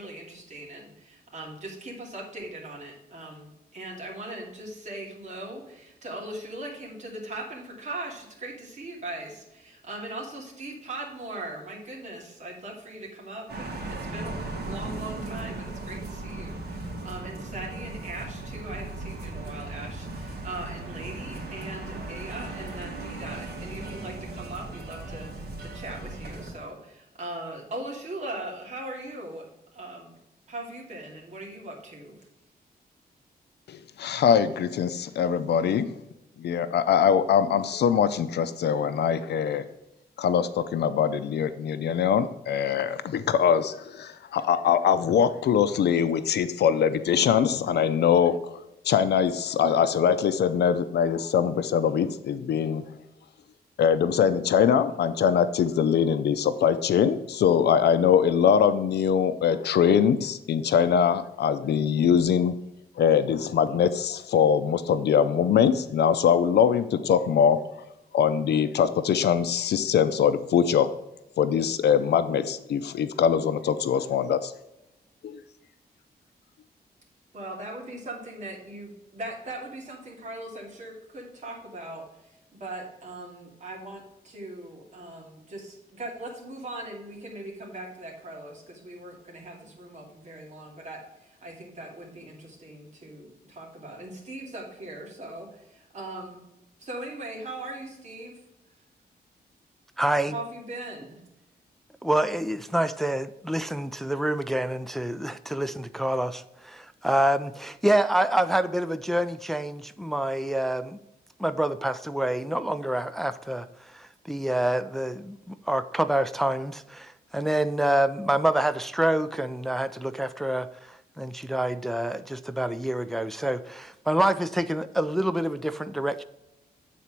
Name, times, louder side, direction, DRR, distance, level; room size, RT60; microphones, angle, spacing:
voice 1, 0.0-29.5 29.7-30.1 30.5-32.2 77.3-96.4 96.8-98.3 100.2-101.2, right 2 dB, 45° right, -1 dB, 2.6 m, -40 dB
sound 1, 13.5-26.5, right 2 dB, 75° right, 2.2 m, -37 dB
voice 2, 33.7-35.9 36.4-39.7 40.2-48.6 48.8-52.8 53.8-62.5 63.0-67.6 68.1-70.9 71.4-74.5 75.2-75.4, left 8 dB, 85° left, 12 dB, 0.5 m, -22 dB
voice 3, 100.0-100.3 102.0-111.0 111.4-126.2, right 1 dB, ahead, 12 dB, 0.3 m, -27 dB
8.3 x 4.2 x 5.9 m, 0.89 s
wide cardioid pair, 135°, 17 cm